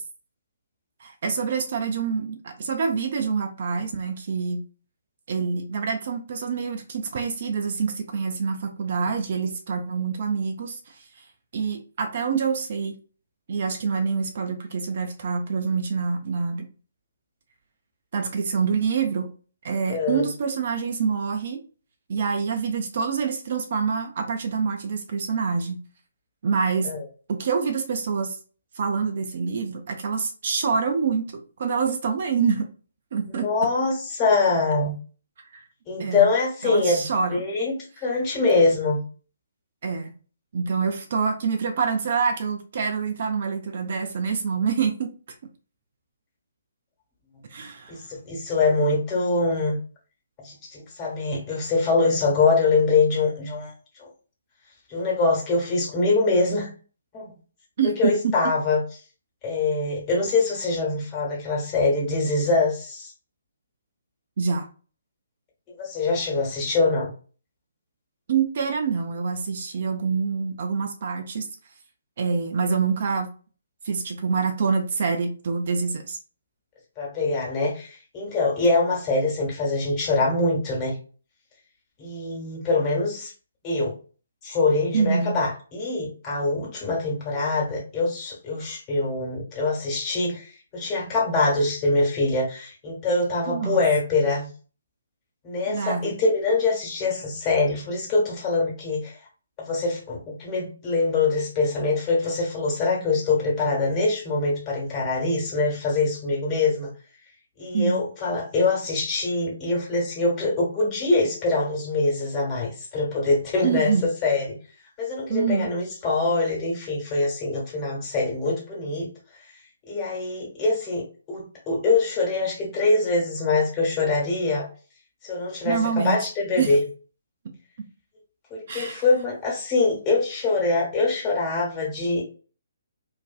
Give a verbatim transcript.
É sobre a história de um, sobre a vida de um rapaz, né, que ele, na verdade, são pessoas meio que desconhecidas, assim, que se conhecem na faculdade, eles se tornam muito amigos, e até onde eu sei, e acho que não é nenhum spoiler, porque isso deve estar provavelmente na, na, na descrição do livro, é, um dos personagens morre, e aí a vida de todos eles se transforma a partir da morte desse personagem. Mas o que eu vi das pessoas falando desse livro é que elas choram muito quando elas estão lendo. Nossa! Então É, é assim, é elas choram. bem tocante mesmo. É. Então eu tô aqui me preparando. Será que eu quero entrar numa leitura dessa nesse momento? Isso, isso é muito. A gente tem que saber. Você falou isso agora, eu lembrei de um, de um, de um, de um negócio que eu fiz comigo mesma, porque eu estava. é, eu não sei se você já ouviu falar daquela série This Is Us. Já. E você já chegou a assistir ou não? Inteira não. Eu assisti algum, algumas partes, é, mas eu nunca fiz, tipo, maratona de série do This Is Us. Pra pegar, né? Então, e é uma série assim que faz a gente chorar muito, né? E pelo menos eu chorei de me Uhum. acabar. E a última temporada eu, s- eu, ch- eu, eu assisti, eu tinha acabado de ter minha filha, então eu tava Nossa. puérpera nessa e Ah, terminando de assistir essa série. Por isso que eu tô falando que você, o que me lembrou desse pensamento foi que você falou: será que eu estou preparada neste momento para encarar isso, né? Fazer isso comigo mesma? E sim. eu fala, eu assisti e eu falei assim, eu, pre- eu podia esperar uns meses a mais para eu poder terminar essa Uhum. série, mas eu não queria pegar Uhum. nenhum spoiler, enfim, foi assim, um final de série muito bonito. E aí, e assim, o, o- eu chorei acho que três vezes mais do que eu choraria se eu não tivesse acabado de Normalmente. ter bebê. Porque foi uma, assim, eu chorei, eu chorava de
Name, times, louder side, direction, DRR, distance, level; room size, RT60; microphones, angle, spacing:
voice 1, 1.0-4.6 5.3-11.3 11.5-12.9 13.5-16.7 18.1-19.3 19.6-21.6 22.1-25.8 26.4-26.9 27.3-28.4 28.8-31.3 31.6-32.7 33.1-33.7 35.4-35.6 36.0-36.3 36.6-37.4 39.8-40.1 40.5-45.1 47.5-48.0 57.8-58.3 64.4-64.7 68.3-71.5 72.2-73.3 73.8-76.2 84.9-85.4 93.5-93.8 95.7-96.0 107.7-108.0 113.6-114.0 115.3-115.7 125.6-126.2 126.6-126.7 128.7-129.0, right 5 dB, 45° right, 5 dB, 0.4 m, -26 dB
voice 2, 19.9-20.3 26.8-27.0 33.3-35.0 35.9-39.0 47.9-49.8 50.4-53.7 54.0-54.1 54.9-56.7 57.1-57.3 57.8-58.8 59.4-63.1 65.8-67.1 77.0-81.0 82.0-83.3 83.6-83.9 84.4-94.5 95.4-99.2 99.6-106.9 107.6-113.9 114.2-114.6 115.0-119.1 119.4-119.5 119.9-124.7 125.2-126.8 128.5-132.2, left 3 dB, 25° left, -3 dB, 1.1 m, -24 dB
2.5 x 2.3 x 2.4 m, 0.37 s
figure-of-eight pair, 135°, 0 cm